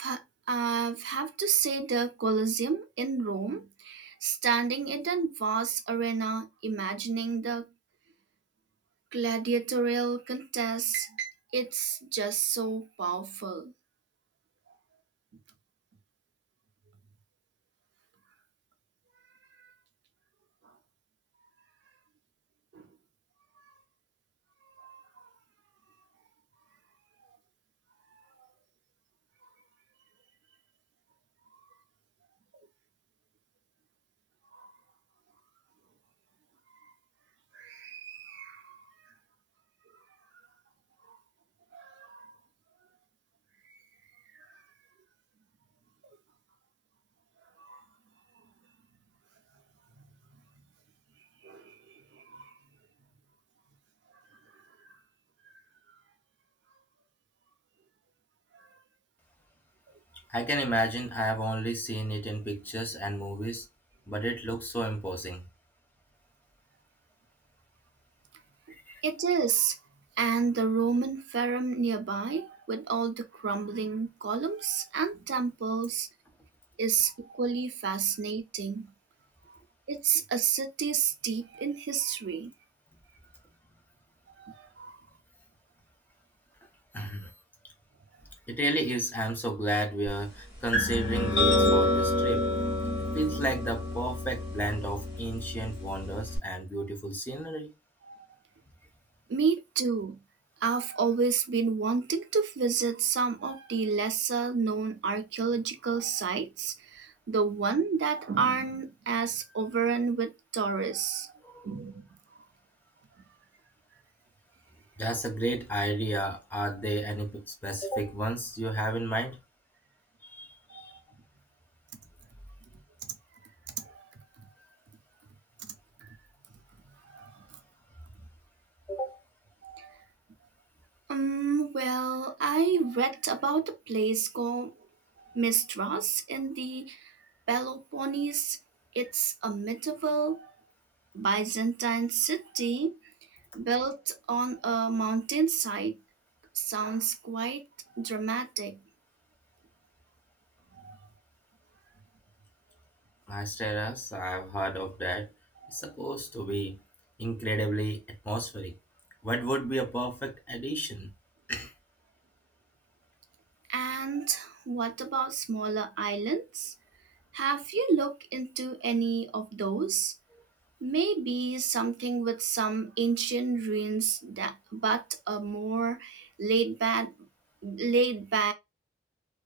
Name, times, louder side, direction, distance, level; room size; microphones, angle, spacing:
voice 1, 0.0-7.7 9.1-13.7 22.7-22.9 24.8-25.3 28.1-28.2 34.6-34.7 37.5-38.8 41.1-41.2 41.7-42.3 47.6-47.8 51.4-51.7 52.1-52.5 69.0-69.8 70.2-76.1 76.8-78.9 79.9-82.5 84.4-85.0 98.1-98.3 99.3-100.2 100.6-111.3 111.6-112.1 120.7-121.0 123.7-124.1 124.4-124.5 125.6-125.7 126.0-126.2 127.0-127.5 129.6-130.0 131.1-134.7 135.3-137.1 137.5-138.6 138.9-140.5 141.1-142.9 143.5-146.0 146.5-147.6 147.9-148.8 150.7-151.0 155.7-155.8 163.7-166.7 167.3-170.1 170.8-177.1 177.6-178.5, right 5 dB, 80° right, 0.5 m, -30 dB
voice 2, 60.3-63.7 64.1-65.5 68.7-69.0 86.9-87.3 88.5-92.5 93.0-97.7 111.4-111.7 115.0-119.4 120.2-121.0 128.9-129.2 153.3-155.3 155.7-156.8 157.2-158.8 159.2-161.1 161.5-161.7, right 1 dB, 10° left, 0.5 m, -32 dB
sound 1, 90.7-96.4, left 2 dB, 70° left, 1.4 m, -28 dB
2.5 x 2.3 x 2.2 m
head